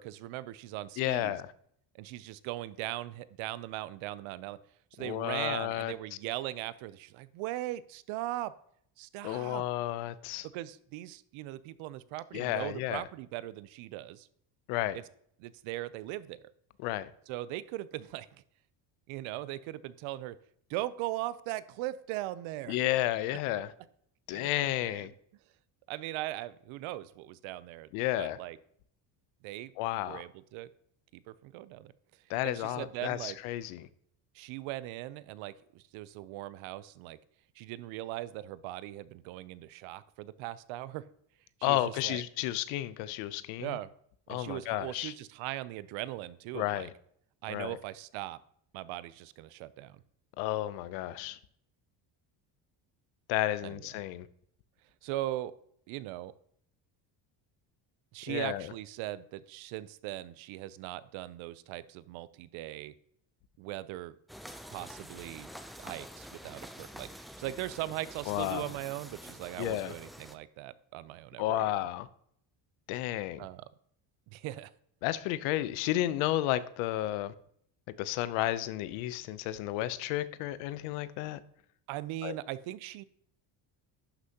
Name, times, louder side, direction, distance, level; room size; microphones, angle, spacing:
voice 1, 0.0-1.4 1.9-4.6 4.9-8.5 9.0-9.6 10.5-14.3 15.4-16.4 17.3-18.3 19.1-20.4 20.7-22.8 24.3-24.5 24.8-25.1 25.9-27.9 28.2-28.6 29.4-29.7 30.1-30.7 31.1-31.9 32.4-33.4 34.3-37.2 37.6-41.1 41.6-42.2 43.6-43.9 44.3-46.9 47.4-48.4 48.7-50.0 53.6-53.8 55.0-55.5 55.9-56.3 58.1-62.9 63.6-64.1 64.7-65.5 65.8-71.8 73.4-73.6 74.3-74.7 81.9-83.0, right 15 dB, 75° right, 0.6 m, -39 dB
voice 2, 1.0-1.5 5.0-5.9 9.2-10.5 12.3-13.0 14.7-15.0 16.8-17.1 22.7-23.7 24.3-25.1 27.9-28.4 29.8-30.2 32.3-33.9 41.6-43.8 44.3-45.1 46.5-46.9 47.5-47.8 50.4-51.4 53.3-54.3 58.3-58.7 68.3-68.7 69.6-69.9 71.4-72.1 72.9-73.5 75.0-77.3 78.0-81.4 82.2-82.4, left 14 dB, 85° left, 0.7 m, -32 dB
sound 1, 64.3-70.4, equal, ahead, 0.3 m, -47 dB
11.0 x 6.2 x 2.8 m
cardioid pair, 100°, 48 cm